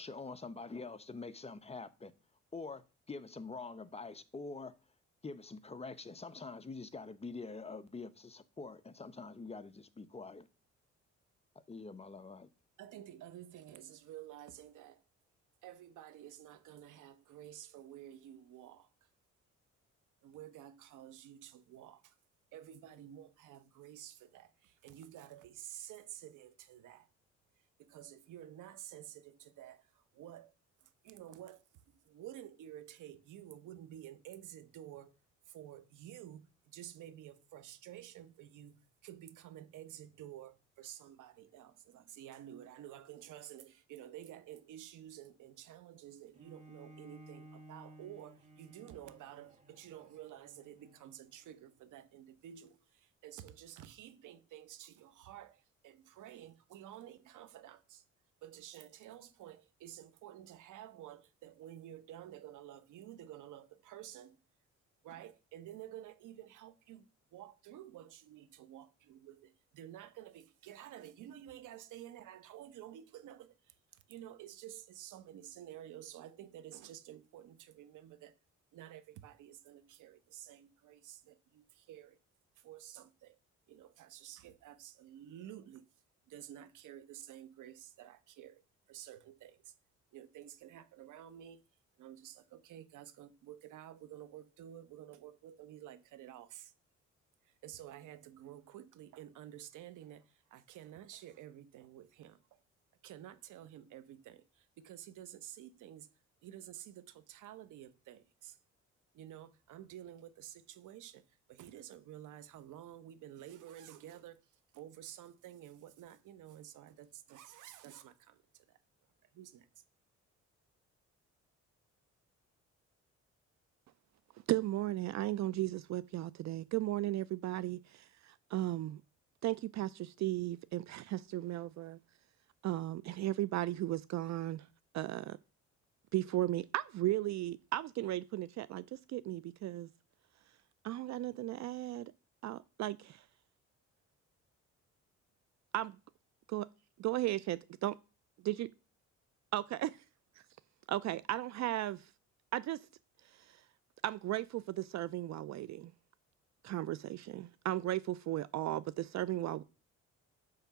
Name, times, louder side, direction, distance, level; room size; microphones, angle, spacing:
voice 1, 0.0-2.1 2.5-4.7 5.2-10.5 11.7-12.5, left 3 dB, 20° left, 0.8 m, -45 dB
voice 2, 12.8-15.0 15.6-19.1 20.2-22.2 22.5-27.1 27.8-30.5 30.8-35.2 35.5-58.0 58.4-64.4 65.0-73.7 74.1-78.4 78.7-82.2 82.6-83.4 83.7-85.9 86.3-88.6 88.9-89.7 90.1-91.6 92.0-96.7 97.4-102.6 103.0-106.1 106.4-108.6 109.1-118.8 119.3-119.7, right 11 dB, 85° right, 1.0 m, -51 dB
Bowed string instrument, 46.3-51.6, right 1 dB, 25° right, 1.8 m, -57 dB
voice 3, 124.5-129.0 129.4-132.0 132.6-134.7 134.9-135.4 136.1-139.9 140.8-142.1 142.4-143.2 145.7-146.0 146.5-146.6 147.0-147.9 148.5-148.7 149.5-150.0 150.9-152.1 152.5-152.9 153.3-153.6 154.0-155.9 156.6-159.6, right 15 dB, 65° right, 0.5 m, -35 dB
10.5 x 3.5 x 6.9 m
cardioid pair, 90°, 30 cm